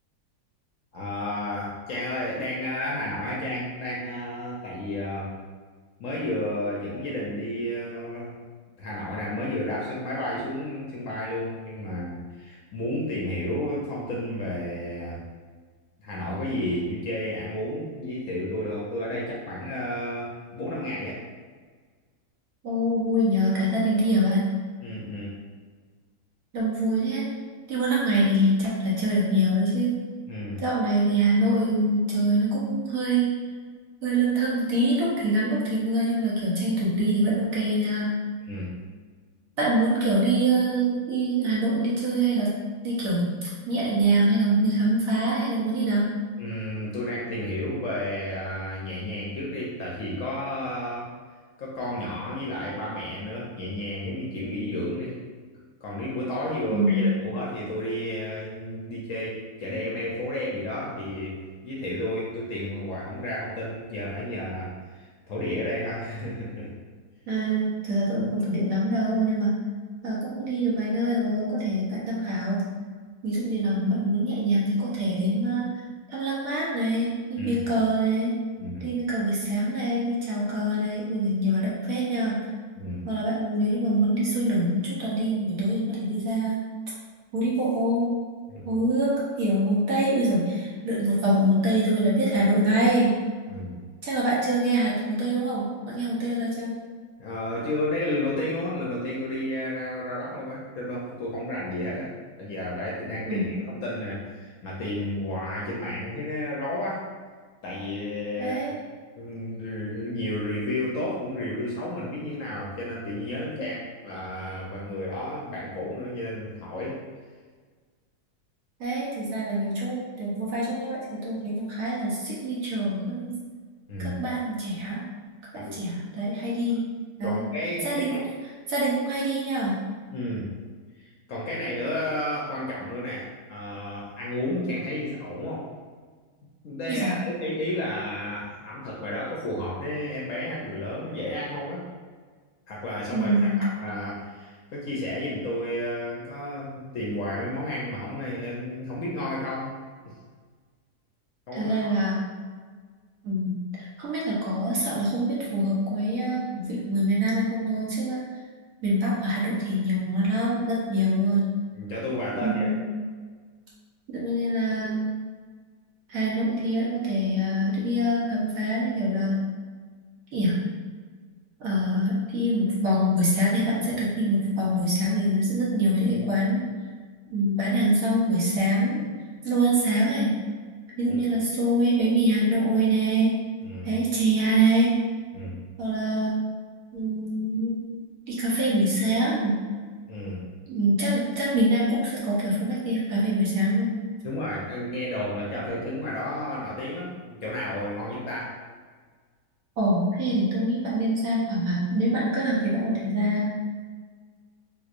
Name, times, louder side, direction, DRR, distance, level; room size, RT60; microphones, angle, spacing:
voice 1, 0.9-5.3 6.0-8.4 8.8-15.2 16.0-21.2 24.8-25.4 30.3-30.6 38.5-38.8 46.4-51.1 51.6-55.2 55.8-61.4 61.6-66.7 77.4-77.6 78.6-78.9 82.8-83.1 88.5-88.8 93.5-93.8 97.2-107.0 107.6-108.7 109.2-117.0 123.9-124.2 125.5-125.8 127.2-128.2 130.1-130.5 131.0-135.7 136.6-141.8 142.7-149.8 150.1-150.2 151.5-151.9 161.7-162.7 181.1-181.2 183.6-183.9 185.3-185.6 190.1-190.5 194.2-198.6, left 1 dB, 65° left, -4 dB, 0.8 m, -32 dB
voice 2, 22.6-24.5 26.5-27.3 27.7-30.0 30.6-33.3 34.0-38.1 39.6-42.5 42.8-46.0 56.7-57.1 67.3-69.6 70.0-72.6 73.2-75.7 76.1-78.3 78.8-82.4 83.0-86.6 87.3-88.1 88.6-93.1 94.0-96.7 103.3-103.5 108.4-108.8 118.8-123.4 124.0-125.0 125.5-126.8 127.2-127.4 127.8-128.3 128.7-129.8 136.9-137.2 143.1-143.6 151.5-152.2 153.2-153.6 154.0-158.2 158.8-161.5 162.4-162.8 164.1-165.0 166.1-169.4 170.3-170.6 171.6-176.6 177.3-179.1 179.4-180.3 181.0-183.3 183.8-184.9 185.8-186.3 186.9-187.8 188.3-189.6 190.7-193.9 199.8-203.5, right 1 dB, 60° right, -6 dB, 1.2 m, -24 dB
3.5 x 3.0 x 2.5 m, 1.6 s
omnidirectional pair, 1.7 m